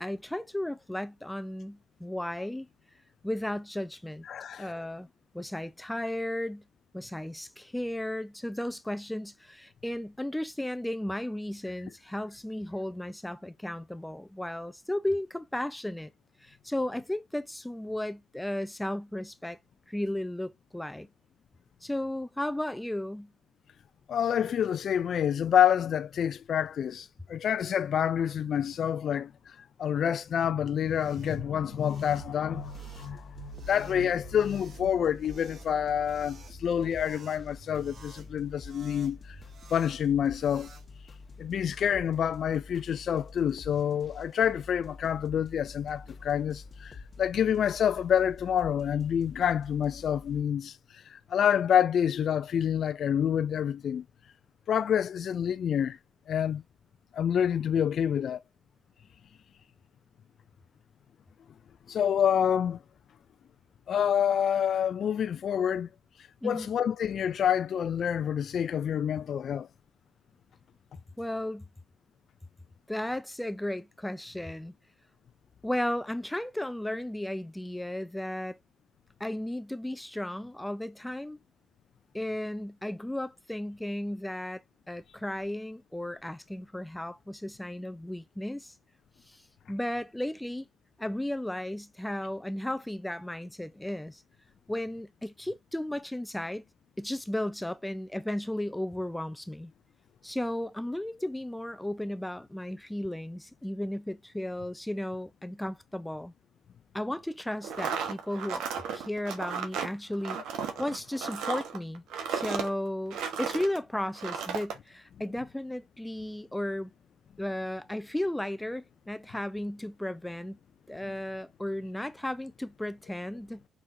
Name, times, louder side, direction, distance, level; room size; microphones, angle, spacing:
voice 1, 0.0-2.7 3.2-4.2 4.6-5.1 5.3-6.6 6.9-16.1 16.4-19.6 19.9-21.1 21.8-23.3 66.4-66.7 71.2-71.7 72.9-74.7 75.6-78.6 79.2-81.4 82.1-88.7 89.3-90.7 91.0-94.2 94.7-96.6 97.0-99.7 100.2-106.3 106.9-108.6 108.9-110.4 110.8-112.0 112.3-116.9 117.4-120.6 120.9-123.6, left 1 dB, 5° left, 0.5 m, -34 dB
voice 2, 4.3-4.8 24.1-39.4 39.7-40.7 41.4-54.0 54.7-56.0 56.3-56.6 57.1-58.4 61.9-62.8 63.9-65.9 66.4-69.7, left 9 dB, 60° left, 0.4 m, -27 dB
sound 1, 30.7-40.9, right 5 dB, 55° right, 1.4 m, -49 dB
sound 2, 32.6-50.4, left 4 dB, 30° left, 1.7 m, -48 dB
sound 3, 107.6-113.8 114.2-114.8, right 6 dB, 85° right, 1.4 m, -34 dB
6.1 x 3.0 x 2.7 m
cardioid pair, 90°, 0 cm